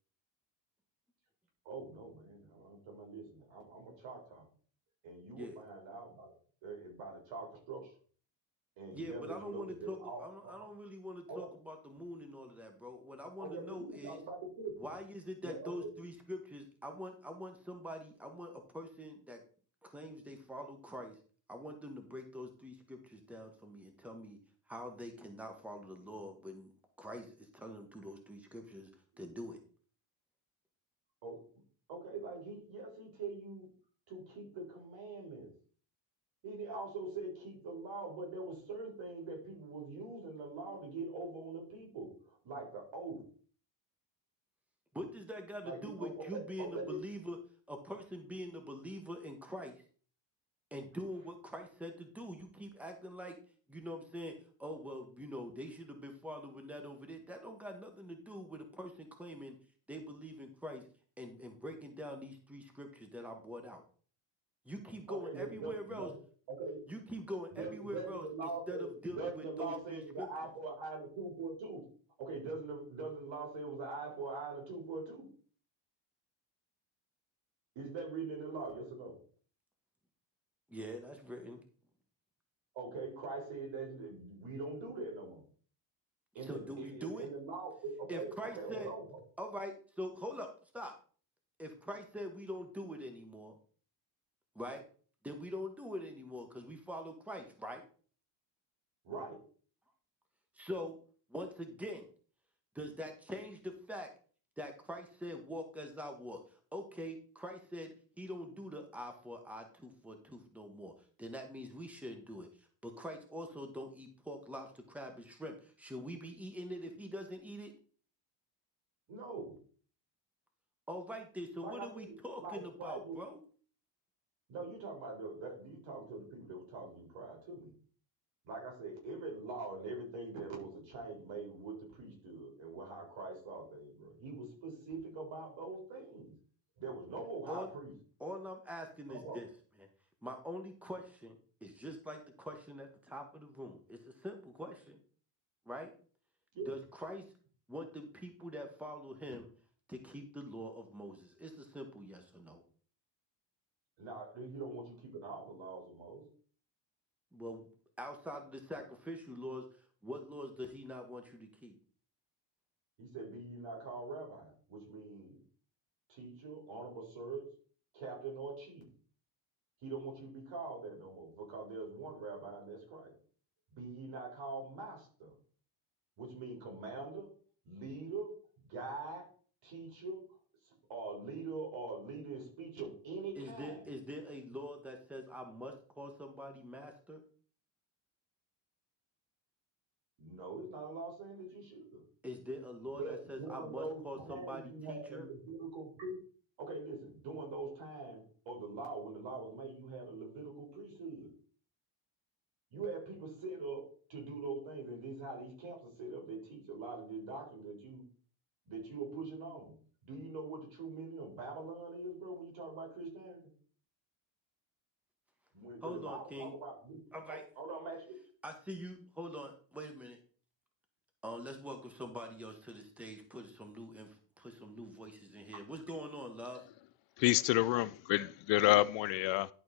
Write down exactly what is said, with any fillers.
Oh no, man! I'm talking about listen. I'm, I'm a Choctaw, and you yeah. will find out about it, by the Choctaw structure. And yeah, but I don't want to talk. I don't, I don't really want to talk oh. about the moon and all of that, bro. What I want to know is why is it that those three scriptures? I want, I want somebody, I want a person that claims they follow Christ. I want them to break those three scriptures down for me and tell me how they cannot follow the law when Christ is telling them through those three scriptures to do it. Oh, okay. Like he, yes, he tell you to keep the commandments. He also said keep the law, but there were certain things that people was using the law to get over on the people, like the oath. What does that got to like, do with okay, you being okay. a believer, a person being a believer in Christ and doing what Christ said to do? You keep acting like, you know what I'm saying, oh, well, you know, they should have been following that over there. That don't got nothing to do with a person claiming they believe in Christ and, and breaking down these three scriptures that I brought out. You keep going okay, everywhere no, else. Okay. You keep going everywhere the, else the law, instead of dealing with those three scriptures. The eye for an eye and a two for a two. Okay, doesn't the, doesn't the law say it was an eye for an eye and a two for a two? Is that written in the law? Yes or no? Yeah, that's written. Okay, Christ said that we don't do that no more. In so the, do we do it? Law, okay, if Christ okay, said, all right, so hold up, stop. If Christ said we don't do it anymore, right? Then we don't do it anymore because we follow Christ, right? Right. So, once again, does that change the fact that Christ said, walk as I walk? Okay, Christ said he don't do the eye for eye, tooth for tooth no more. Then that means we shouldn't do it. But Christ also don't eat pork, lobster, crab, and shrimp. Should we be eating it if he doesn't eat it? No. All right then, so what are we talking about, bro? No, you talking about the, that, you talking to the people that were talking to you prior to me. Like I said, every law and everything that was a change made with the priesthood and with how Christ saw things, bro. He was specific about those things. There was no more high priest. All I'm asking is this, man. My only question is just like the question at the top of the room. It's a simple question, right? Yeah. Does Christ want the people that follow him to keep the law of Moses? It's a simple yes or no. Now, he don't want you keeping all the laws of Moses. Well, outside of the sacrificial laws, what laws does he not want you to keep? He said, be ye not called rabbi, which means teacher, honorable servant, captain, or chief. He don't want you to be called that no more, because there's one rabbi, and that's Christ. Be ye not called master, which means commander, leader, guide, teacher, or leader or leader in speech of any is kind. There, is there a law that says I must call somebody master? No, it's not a law saying that you should. Is there a law but that says I must call somebody teacher? Okay, listen, during those times of the law, when the law was made, you had a Levitical priesthood. You had people set up to do those things, and this is how these camps are set up. They teach a lot of the doctrine that you that you are pushing on. Do you know what the true meaning of Babylon is, bro, when you talk about Christianity? When hold on, King. About, all right. Hold on, Max. I see you. Hold on. Wait a minute. Uh, let's welcome somebody else to the stage. Put some new put some new voices in here. What's going on, love? Peace to the room. Good good uh, morning, y'all.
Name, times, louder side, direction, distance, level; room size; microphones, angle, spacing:
voice 1, 1.6-4.5 5.0-6.3 6.6-7.9 8.8-10.5 11.3-11.5 13.4-14.7 15.4-15.9 31.2-31.4 31.9-33.7 34.1-35.5 36.4-43.3 45.6-47.0 65.1-66.1 66.5-66.8 67.5-71.9 72.2-75.3 77.7-79.2 82.7-85.4 86.3-89.2 99.0-99.4 119.1-119.6 121.6-123.1 124.5-127.7 128.4-136.3 136.8-137.9 139.1-139.4 146.5-146.7 154.0-156.2 163.0-165.4 166.1-167.4 167.9-168.9 169.8-173.1 173.7-175.3 176.2-177.3 177.6-178.3 178.6-179.3 179.6-180.2 180.6-183.8 190.2-192.0 193.0-196.2 196.6-201.3 202.7-208.0 208.7-209.8 210.0-213.5 215.5-217.0 217.3-218.1, right 3 dB, 65° right, 4.5 m, -43 dB
voice 2, 8.9-14.2 14.8-19.4 19.8-21.2 21.5-24.4 24.7-26.7 27.0-28.9 29.2-29.6 44.9-47.4 47.7-49.8 50.7-53.4 53.7-54.3 54.6-59.6 59.9-60.8 61.2-63.8 64.6-66.1 66.9-68.3 68.7-70.3 80.7-81.6 86.4-87.3 88.1-88.9 89.4-90.5 90.7-90.9 91.6-93.6 94.5-94.8 95.2-97.8 100.5-101.0 101.3-102.1 102.7-104.1 104.6-110.9 111.2-117.7 120.9-123.4 137.5-137.7 138.2-139.5 139.8-139.9 140.2-145.0 145.6-145.9 146.6-147.3 147.7-149.5 149.9-152.6 157.3-157.7 158.0-161.8 183.3-187.2 192.2-195.3 215.8-216.5 217.1-217.4 218.4-220.2 221.2-226.6, equal, 5° right, 1.6 m, -45 dB
voice 3, 227.2-229.5, left 17 dB, 65° left, 0.5 m, -28 dB
11.5 x 4.5 x 4.3 m
cardioid pair, 115°, 48 cm